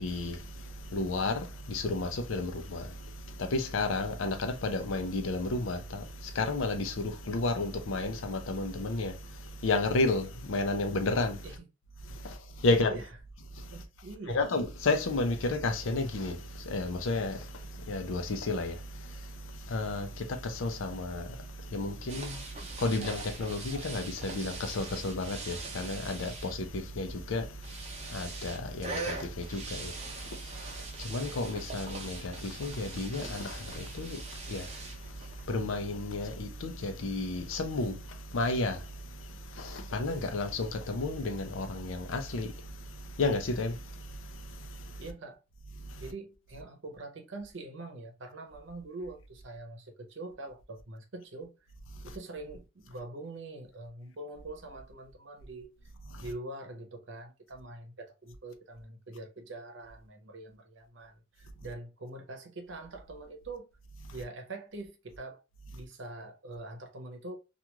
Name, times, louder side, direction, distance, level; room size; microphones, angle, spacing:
voice 1, 0.0-11.5 12.1-13.0 13.5-13.8 14.3-45.0 45.8-46.0 51.9-52.1 56.1-56.2, left 2 dB, 90° left, 0.5 m, -33 dB
voice 2, 12.7-13.1 13.7-14.4 45.0-45.4 46.0-51.6 52.0-55.7 56.2-63.7 64.1-65.4 65.7-67.3, right 2 dB, 70° right, 0.8 m, -44 dB
Swiffer Mopping Tile Floor, 22.1-35.5, right 3 dB, 35° right, 0.6 m, -42 dB
3.0 x 2.5 x 2.3 m
head